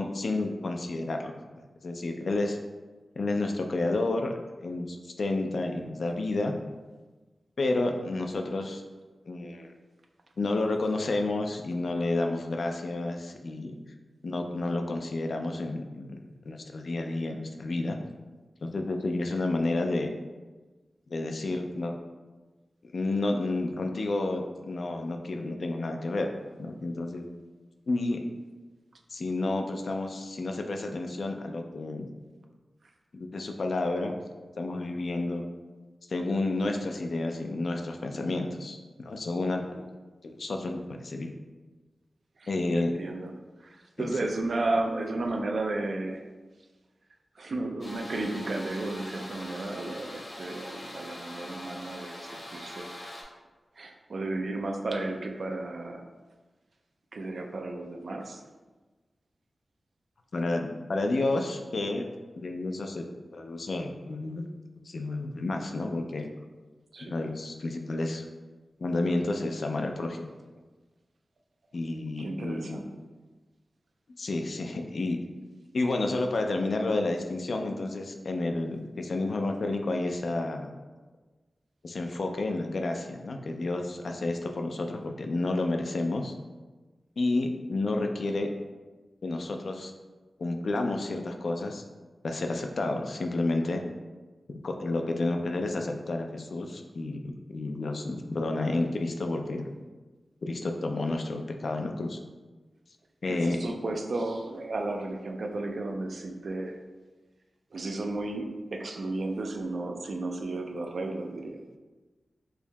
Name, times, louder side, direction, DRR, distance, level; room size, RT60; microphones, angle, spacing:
voice 1, 0.0-1.3 1.8-2.6 3.2-4.3 4.6-6.5 7.6-8.8 9.3-9.7 10.4-13.7 14.2-16.2 16.5-18.0 18.6-20.1 21.1-22.0 22.9-26.3 26.6-27.3 27.9-28.2 29.1-32.1 33.1-34.1 34.6-35.4 36.1-39.9 40.2-41.3 42.5-42.9 44.0-44.1 60.3-62.0 62.4-63.0 63.3-64.5 64.8-66.3 67.0-68.2 68.8-70.2 71.7-72.8 74.2-75.2 75.7-80.7 81.8-86.3 87.2-88.5 89.2-89.9 90.4-91.8 92.2-93.8 94.6-99.7 100.4-102.2 103.2-103.6, left 2 dB, 70° left, 4 dB, 0.3 m, -30 dB
voice 2, 42.4-43.3 43.6-46.2 47.4-52.9 53.8-56.0 57.1-58.4 66.9-67.2 72.2-73.0 103.3-106.7 107.7-111.8, right 2 dB, 70° right, 3 dB, 0.4 m, -33 dB
sound 1, 47.8-53.2, left 1 dB, 40° left, 0.8 m, -42 dB
4.5 x 2.6 x 2.3 m, 1.3 s
wide cardioid pair, 75°, 0 cm